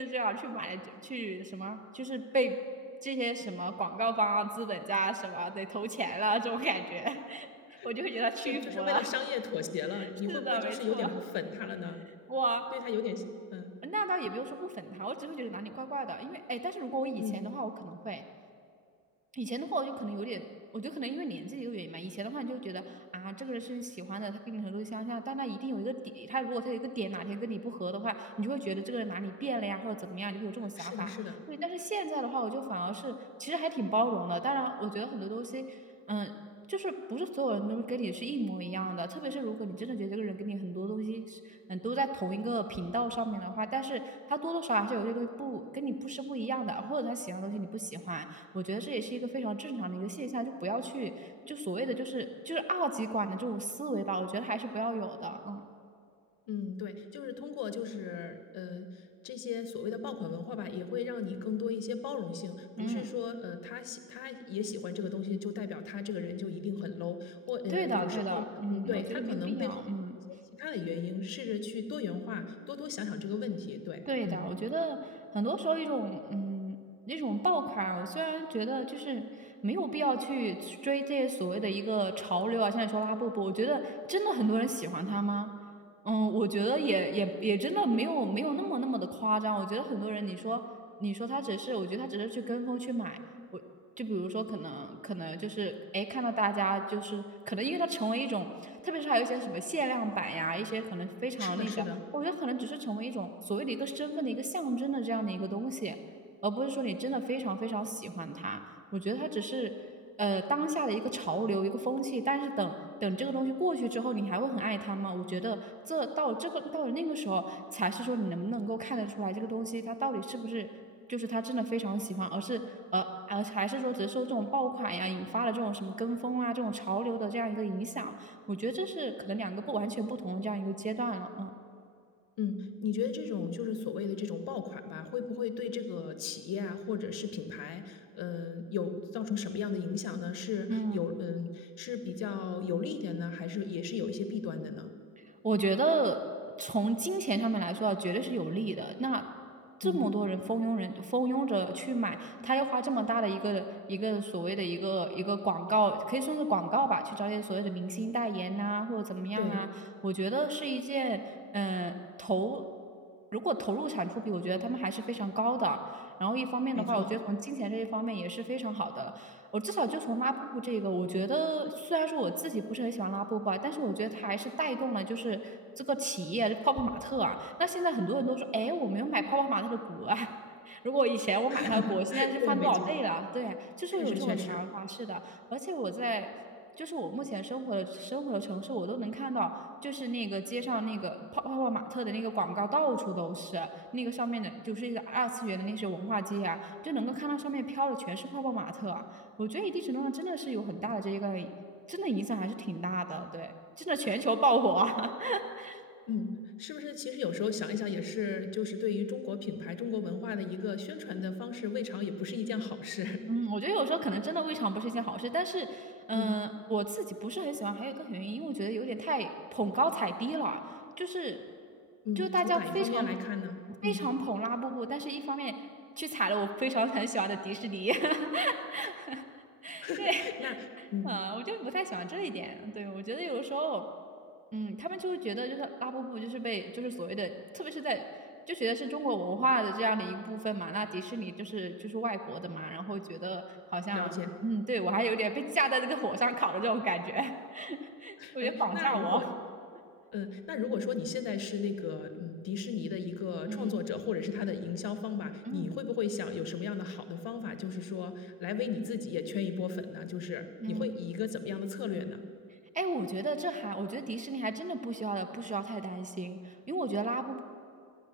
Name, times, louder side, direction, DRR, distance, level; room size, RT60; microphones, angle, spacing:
voice 1, 0.0-2.6 3.0-7.5 7.8-9.1 9.9-11.1 12.3-12.6 13.8-18.2 19.3-20.4 20.7-31.1 31.5-33.1 33.4-35.8 36.1-36.3 36.7-55.6 62.8-63.1 67.7-70.2 74.1-76.8 77.1-85.5 86.0-90.6 91.0-93.2 93.5-93.6 94.0-101.8 102.1-106.0 106.4-108.6 108.9-109.7 110.2-112.7 113.0-120.7 121.1-131.5 140.7-141.0 145.4-146.2 146.6-149.2 149.8-159.7 160.0-161.9 162.2-162.6 163.3-180.3 180.6-186.3 186.8-189.5 189.8-201.5 201.9-205.8 213.3-221.4 222.2-223.1 223.8-225.5 226.0-229.2 229.6-230.6 231.0-233.9 234.5-238.0 238.5-244.2 244.4-249.3 253.5-253.8 255.4-255.7 260.6-260.9 262.7-267.4, right 2 dB, 20° right, 9 dB, 1.2 m, -32 dB
voice 2, 8.4-12.0 12.7-13.2 13.5-13.7 17.2-17.4 30.8-31.4 56.5-58.9 59.2-69.8 70.3-74.4 101.4-102.0 132.4-144.9 149.8-150.1 159.4-159.6 166.7-167.1 181.5-182.9 183.9-184.6 206.1-213.2 216.1-216.3 222.0-224.0 229.8-230.5 230.9-231.1 243.9-244.3 248.2-249.2 250.1-262.2, left 7 dB, 70° left, 11 dB, 1.2 m, -35 dB
15.0 x 9.8 x 7.0 m, 2.3 s
supercardioid pair, 65°, 39 cm